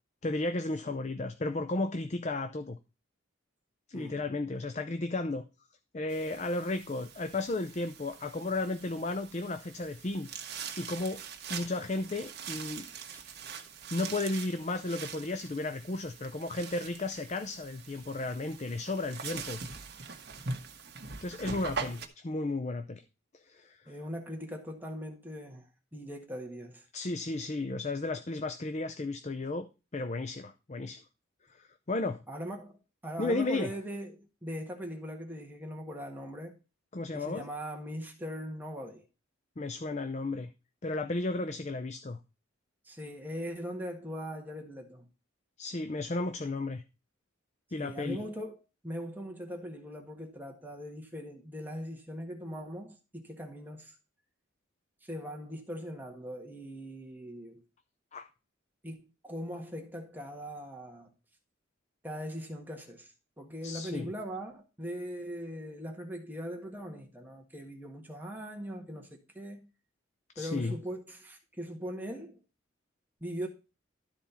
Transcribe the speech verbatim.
Te diría que es de mis favoritas, pero por cómo critica a todo, Mm. literalmente. O sea, está criticando eh, a los ricos, al paso del tiempo, a cómo realmente el humano tiene una fecha de fin y cómo mucha gente mm, no puede vivir más de lo que podría si tuviera recursos, pero cómo gente rica se cansa del tiempo realmente, le sobra el tiempo. Entonces, es muy buena peli, es muy, muy buena peli. Eh, una crítica totalmente directa, dirías. Sí, sí, sí, o sea, es de las pelis más críticas que he visto yo, pero buenísima, buenísima. Bueno, Ahora me, dime, ahora me dime, acordé dime, de, de esta película que te dije que no me acordaba el nombre, ¿cómo se que se llamaba? llama míster Nobody. Me suena el nombre, pero la peli yo creo que sí que la he visto. Sí, es donde actúa Jared Leto. Sí, me suena mucho el nombre. Y la Sí, a mí me peli. gustó, me gustó mucho esta película porque trata de, diferen- de las decisiones que tomamos y qué caminos se van distorsionando y, y cómo afecta cada, cada decisión que haces. Porque la película Sí, va de la perspectiva del protagonista, ¿no? Que vivió muchos años, que no sé qué, pero sí, supo- que supone él vivió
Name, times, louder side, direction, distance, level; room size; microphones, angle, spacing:
voice 1, 0.2-2.8 3.9-5.4 5.9-10.3 10.8-11.2 11.5-12.9 13.9-19.6 21.2-23.0 23.5-24.0 26.9-29.7 29.9-31.0 31.6-32.2 33.2-33.7 36.9-37.5 39.6-40.5 40.8-42.2 45.6-46.8 47.7-48.2 58.1-58.3 63.6-64.1 70.4-70.7, left 2 dB, 35° left, 0.5 m, -34 dB
sound 1, 6.1-22.1, right 5 dB, 55° right, 1.4 m, -43 dB
voice 2, 23.9-26.9 32.3-32.8 33.0-36.6 37.1-39.0 42.8-45.1 47.8-48.5 48.8-53.9 55.0-57.6 58.8-61.1 62.0-69.1 69.3-69.7 70.4-72.4 73.2-73.5, equal, 10° right, 1.6 m, -40 dB
12.5 x 4.3 x 5.6 m
head